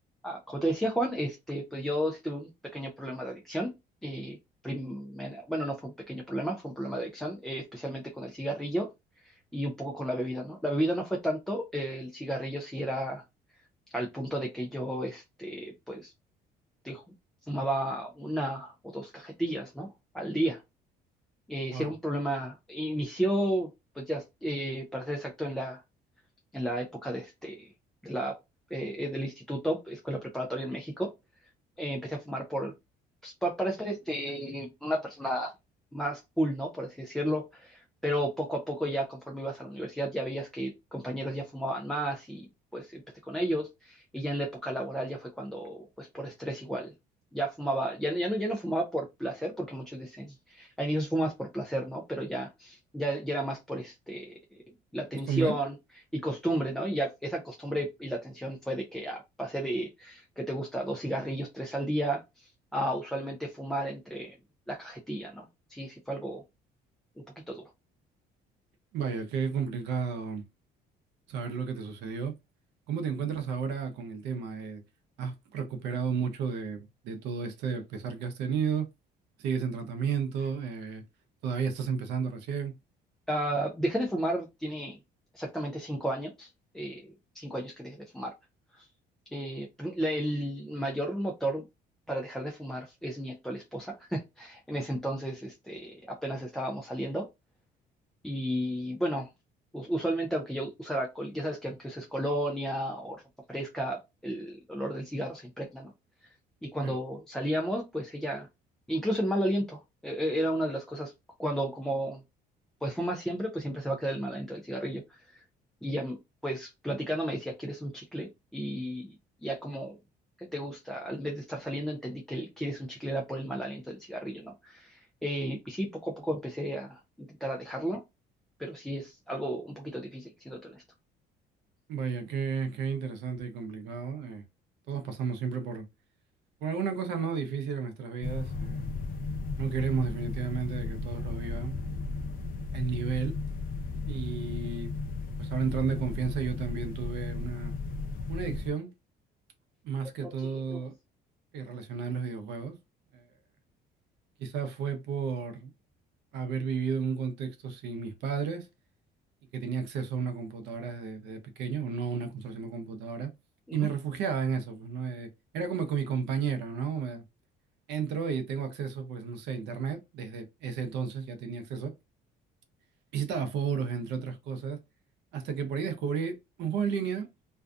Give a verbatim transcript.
Ah, como te decía Juan, este, pues yo sí tuve un pequeño problema de adicción. Y primera, bueno, no fue un pequeño problema, fue un problema de adicción, eh, especialmente con el cigarrillo y un poco con la bebida, ¿no? La bebida no fue tanto, eh, el cigarrillo sí era al punto de que yo, este, pues, dijo, fumaba una o dos cajetillas, ¿no? Al día. Eh, sí era Wow. un problema, inició, pues ya, eh, para ser exacto, en la, en la época de este, de la, eh, del instituto, escuela preparatoria en México. Eh, empecé a fumar por, pues, pa- para ser este, una persona más cool, ¿no? Por así decirlo. Pero poco a poco ya conforme ibas a la universidad ya veías que compañeros ya fumaban más y pues empecé con ellos. Y ya en la época laboral ya fue cuando, pues por estrés igual, ya fumaba, ya, ya no, ya no fumaba por placer, porque muchos dicen, hay niños fumas por placer, ¿no? Pero ya, ya, ya era más por este, la ¿Costumbre? tensión y costumbre, ¿no? Y ya esa costumbre y la tensión fue de que ah, pasé de, que te gusta? Dos cigarrillos, tres al día, a usualmente fumar entre la cajetilla, ¿no? Sí, sí fue algo un poquito duro. Vaya, qué complicado saber lo que te sucedió. ¿Cómo te encuentras ahora con el tema? Eh, ¿has recuperado mucho de, de todo este pesar que has tenido? ¿Sigues en tratamiento? Eh, ¿todavía estás empezando recién? Ah, dejé de fumar tiene exactamente cinco años, eh, cinco años que dejé de fumar. Eh, pr- la- el mayor motor para dejar de fumar es mi actual esposa. En ese entonces, este, apenas estábamos saliendo. Y bueno, us- usualmente aunque yo usara, col- ya sabes que aunque uses colonia o ropa fresca, el olor del cigarro se impregna, ¿no? Y Claro. cuando salíamos, pues ella, incluso el mal aliento, e- e- era una de las cosas, cuando como pues fuma siempre, pues siempre se va a quedar el mal aliento del cigarrillo. Y ya, pues platicando me decía, ¿quieres un chicle? Y ya como, ¿qué te gusta? Al vez de estar saliendo entendí que el quieres un chicle era por el mal aliento del cigarrillo, ¿no? Eh, y sí, poco a poco empecé a intentar a dejarlo, pero sí es algo un poquito difícil, siendo honesto. Vaya, qué, qué interesante y complicado. Eh, todos pasamos siempre por, por alguna cosa no difícil en nuestras vidas. Eh, no queremos definitivamente de que todos lo vivan el nivel. Y pues ahora entrando de confianza, yo también tuve una, una adicción, más que todo eh, relacionada a los videojuegos. Eh, quizá fue por haber vivido en un contexto sin mis padres y que tenía acceso a una computadora desde, desde pequeño, o no una consola, sino computadora, y me Ujú. refugiaba en eso, pues, ¿no? Eh, era como con mi compañero, ¿no? Me- entro y tengo acceso, pues, no sé, a internet, desde ese entonces ya tenía acceso, visitaba foros, entre otras cosas, hasta que por ahí descubrí un juego en línea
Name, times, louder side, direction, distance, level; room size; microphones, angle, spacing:
voice 1, 0.2-3.7 4.0-4.4 4.6-8.9 9.2-13.2 13.9-16.1 16.8-17.0 17.5-19.9 20.1-20.6 21.5-23.7 23.9-25.8 26.5-27.7 28.0-28.4 28.7-31.1 31.8-32.7 33.2-35.5 35.9-46.9 47.3-54.6 54.9-55.7 56.1-64.4 64.7-66.4 67.5-67.7 83.3-85.0 85.3-86.5 86.7-88.3 88.7-88.9 89.3-91.6 92.1-97.3 98.2-99.3 99.7-103.2 103.5-105.9 106.2-106.3 106.6-108.5 108.9-111.1 111.4-112.2 112.8-115.4 115.8-119.2 119.4-120.0 120.4-128.0 128.6-130.8 150.2-150.8 163.7-163.9, right 1 dB, 5° left, 0.4 m, -33 dB
voice 2, 68.9-70.4 71.3-72.4 72.9-74.8 75.2-78.9 79.4-81.0 81.4-82.7 106.8-106.9 131.9-134.4 134.9-135.9 136.6-138.9 139.6-141.8 142.7-143.4 144.1-144.9 145.4-147.7 148.3-148.9 149.8-150.9 151.5-152.8 153.1-153.3 154.4-155.7 156.3-158.7 159.5-163.3 163.7-167.2 167.9-171.9 173.1-174.8 175.3-177.3, right 6 dB, 75° right, 0.6 m, -32 dB
sound 1, 138.2-148.7, left 3 dB, 55° left, 0.5 m, -35 dB
2.5 x 2.3 x 2.4 m
cardioid pair, 135°, 18 cm